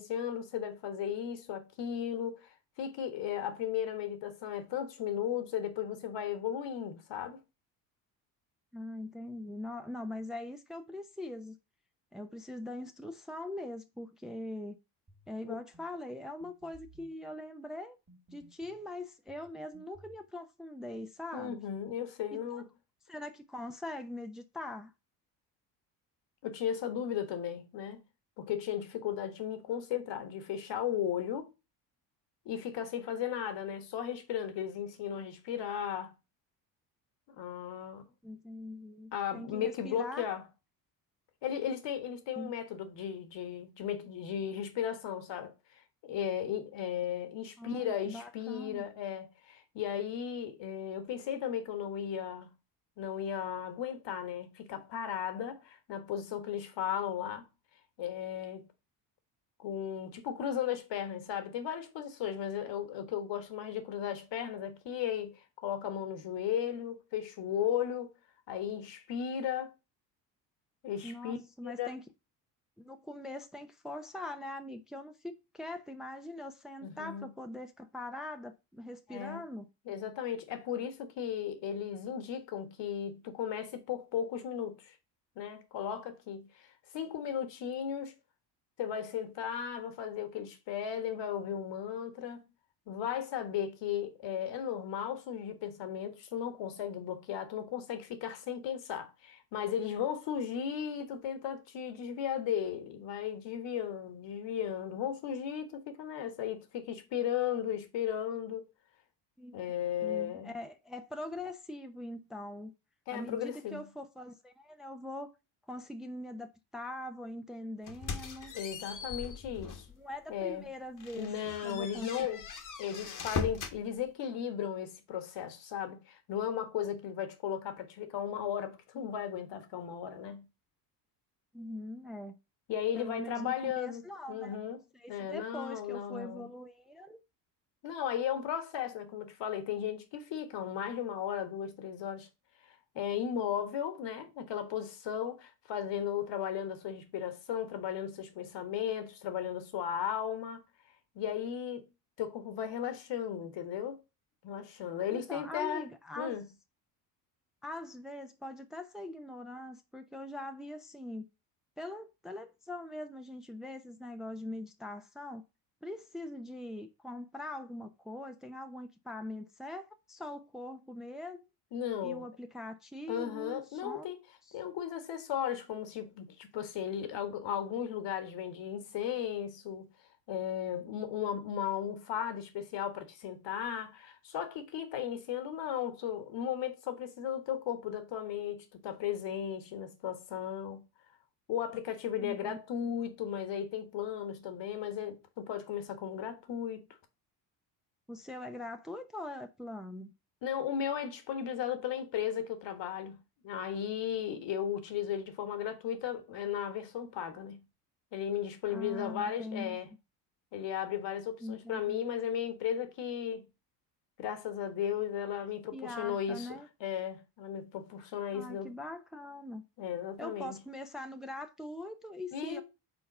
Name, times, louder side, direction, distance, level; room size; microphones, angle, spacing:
voice 1, 0.0-7.4 15.5-15.6 21.3-22.7 26.4-28.0 28.4-31.5 32.4-36.1 37.4-38.0 39.1-40.4 41.4-52.5 53.0-57.5 58.0-58.6 59.6-68.1 68.5-69.7 70.8-71.4 71.6-71.9 76.8-77.3 79.1-79.4 79.8-85.0 85.4-86.7 86.9-88.1 88.8-92.5 92.9-108.7 109.5-110.5 113.1-113.8 118.5-119.8 120.3-120.6 121.1-122.4 122.8-130.5 132.7-134.8 135.1-136.5 137.8-142.3 142.9-150.6 151.1-151.9 152.2-154.0 154.4-155.9 156.2-156.4 171.7-172.3 173.1-174.2 174.5-179.9 180.3-190.8 191.5-196.8 200.4-207.6 208.1-209.9 210.5-213.4 214.2-218.7 219.8-220.6 222.3-222.6, left 9 dB, 55° left, 1.5 m, -36 dB
voice 2, 8.7-11.6 12.1-14.8 15.3-18.0 18.3-21.6 22.3-22.6 23.1-24.9 38.2-40.2 42.4-42.5 47.6-48.8 71.0-72.1 72.8-79.7 109.4-109.7 110.0-112.7 113.1-115.3 115.7-118.5 120.0-121.3 121.6-122.1 131.5-132.4 132.9-134.6 134.9-137.2 155.1-156.4 157.6-161.3 161.8-165.4 165.8-171.4 172.0-174.1 174.5-174.6 192.2-192.6 198.1-200.1 208.7-209.8 211.4-212.0 215.7-216.7 218.3-219.6 220.2-222.6, left 1 dB, ahead, 0.7 m, -42 dB
sound 1, 15.1-15.3 15.7-15.9 16.4-17.2 18.1-18.8 19.3-20.2, right 2 dB, 25° right, 2.0 m, -59 dB
sound 2, 117.9-120.0 120.4-120.5 121.0-123.8, left 5 dB, 40° left, 1.3 m, -40 dB
4.5 x 4.2 x 5.5 m
hypercardioid pair, 65°, 50 cm